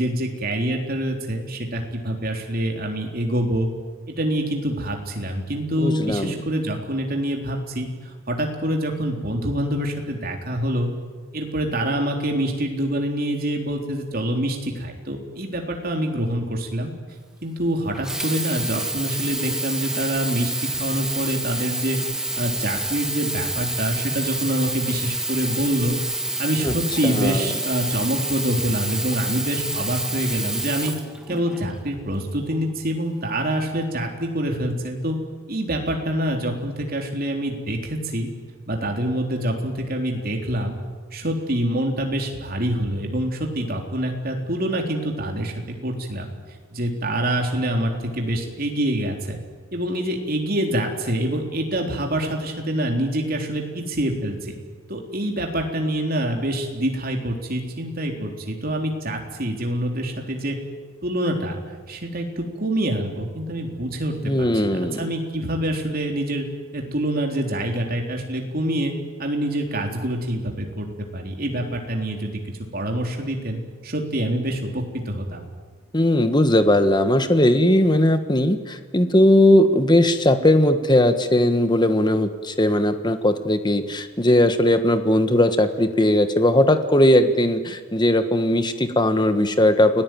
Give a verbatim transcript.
এর যে ক্যারিয়ারটা রয়েছে সেটা কিভাবে আসলে আমি এগোবো এটা নিয়ে কিন্তু ভাবছিলাম। কিন্তু বুঝলাম। বিশেষ করে যখন এটা নিয়ে ভাবছি, হঠাৎ করে যখন বন্ধু-বান্ধবের সাথে দেখা হলো, এরপরে তারা আমাকে মিষ্টির দোকানে নিয়ে যেয়ে বলছে যে, "চলো মিষ্টি খাই।" তো এই ব্যাপারটা আমি গ্রহণ করছিলাম। কিন্তু হঠাৎ করে না যখন আসলে দেখলাম যে তারা মিষ্টি খাওয়ানোর পরে তাদের যে আ চাকরির যে ব্যাপারটা সেটা যখন আমাকে বিশেষ করে বলল, আমি আচ্ছা, সত্যিই বেশ আ চমকপ্রদ হলাম এবং আমি বেশ অবাক হয়ে গেলাম যে আমি কেবল চাকরির প্রস্তুতি নিচ্ছি এবং তারা আসলে চাকরি করে ফেলছে। তো এই ব্যাপারটা না যখন থেকে আসলে আমি দেখেছি বা তাদের মধ্যে যখন থেকে আমি দেখলাম, সত্যিই মনটা বেশ ভারী হলো এবং সত্যি তখন একটা তুলনা কিন্তু তাদের সাথে করছিলাম। যে তারা আসলে আমার থেকে বেশ এগিয়ে গেছে এবং এই যে এগিয়ে যাচ্ছে এবং এটা ভাবার সাথে, সাথে না নিজেকে আসলে পিছিয়ে ফেলছি। তো এই ব্যাপারটা নিয়ে না বেশ দ্বিধায় পড়ছি, চিন্তায় পড়ছি। তো আমি চাচ্ছি যে অন্যদের সাথে যে তুলনাটা সেটা একটু কমিয়ে আনবো। কিন্তু আমি বুঝে উঠতে পারছি না। হুম। আচ্ছা আমি কিভাবে আসলে নিজের এ তুলনার যে জায়গাটা এটা আসলে কমিয়ে আমি নিজের কাজগুলো ঠিকভাবে করতে পারি? এই ব্যাপারটা নিয়ে যদি কিছু পরামর্শ দিতেন, সত্যিই আমি বেশ উপকৃত হতাম। হুম, বুঝতে পারলাম। আসলেই মানে আপনি কিন্তু বেশ চাপের মধ্যে আছেন বলে মনে হচ্ছে। মানে আপনার কথা থেকেই যে আসলে আপনার বন্ধুরা চাকরি পেয়ে গেছে বা হঠাৎ করেই একদিন যে এরকম মিষ্টি খাওয়ানোর বিষয়টা প্রত্যেক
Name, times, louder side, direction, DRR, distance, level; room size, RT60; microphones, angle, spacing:
voice 1, 0.0-3.7 4.1-10.9 11.3-16.9 17.4-20.5 20.8-22.0 22.4-26.0 26.4-30.9 31.3-35.2 35.5-38.3 38.7-40.8 41.1-45.5 45.8-46.3 46.7-49.4 49.7-54.6 54.9-60.6 61.0-61.6 61.9-66.5 66.7-68.9 69.2-70.9 71.1-72.4 72.7-75.4, right 1 dB, 45° right, 2 dB, 3.7 m, -26 dB
voice 2, 5.8-6.4 26.6-26.7 27.0-27.5 64.2-65.0 75.9-90.0, left 1 dB, 20° left, 9 dB, 1.4 m, -18 dB
Sink (filling or washing), 17.9-31.7 32.5-32.6, right 1 dB, 5° right, 1.8 m, -28 dB
29.5 x 18.5 x 9.3 m, 1.5 s
head